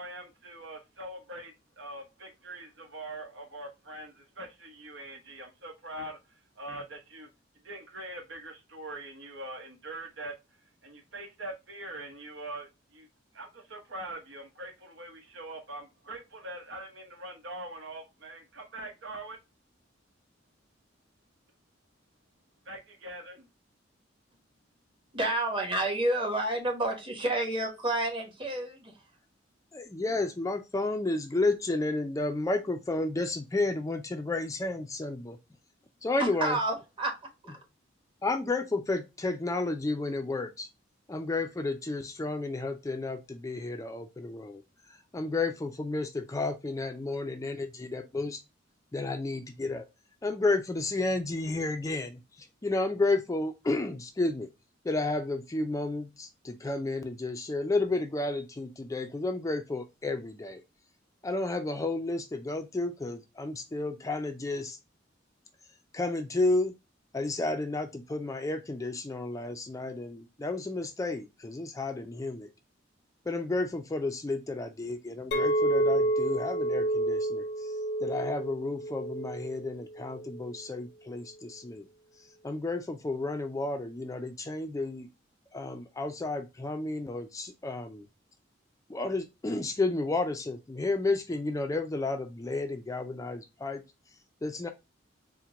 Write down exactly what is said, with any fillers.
I am to uh, celebrate uh, victories of our of our friends, especially you, Angie. I'm so proud uh, that you, you didn't create a bigger story and you uh, endured that and you faced that fear and you uh, you. I'm just so proud of you. I'm grateful the way we show up. I'm grateful that I didn't mean to run Darwin off, man. Come back, Darwin. Back together. Darwin, are you available to share your gratitude? Yes, my phone is glitching and the microphone disappeared and went to the raised hand symbol. So anyway, oh. I'm grateful for technology when it works. I'm grateful that you're strong and healthy enough to be here to open the room. I'm grateful for Mister Coffee and that morning energy, that boost that I need to get up. I'm grateful to see Angie here again. You know, I'm grateful, excuse me, that I have a few moments to come in and just share a little bit of gratitude today because I'm grateful every day. I don't have a whole list to go through because I'm still kind of just coming to. I decided not to put my air conditioner on last night, and that was a mistake because it's hot and humid. But I'm grateful for the sleep that I did get. I'm grateful that I do have an air conditioner, that I have a roof over my head and a comfortable, safe place to sleep. I'm grateful for running water. You know, they changed the um, outside plumbing or um, water, excuse me, water system. Here in Michigan, you know, there was a lot of lead and galvanized pipes. That's not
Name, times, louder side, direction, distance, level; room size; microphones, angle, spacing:
voice 1, 0.0-6.2 6.6-7.3 7.6-10.3 10.8-13.1 13.3-18.4 18.7-19.4 22.7-23.5, right 1 dB, 75° right, 1.0 m, -43 dB
voice 2, 25.1-28.9 36.2-37.1, right 1 dB, 30° right, 1.2 m, -29 dB
voice 3, 29.7-35.4 36.0-36.6 38.2-40.7 41.1-44.6 44.9-48.4 48.9-49.9 50.2-54.5 54.8-60.6 61.2-64.8 65.9-66.7 67.1-72.5 73.3-81.9 82.4-85.1 85.5-88.1 88.9-93.8 94.4-94.7, left 2 dB, 15° left, 0.4 m, -32 dB
Chink clink, 75.3-80.5, right 1 dB, 60° left, 0.6 m, -29 dB
4.4 x 2.1 x 3.7 m
head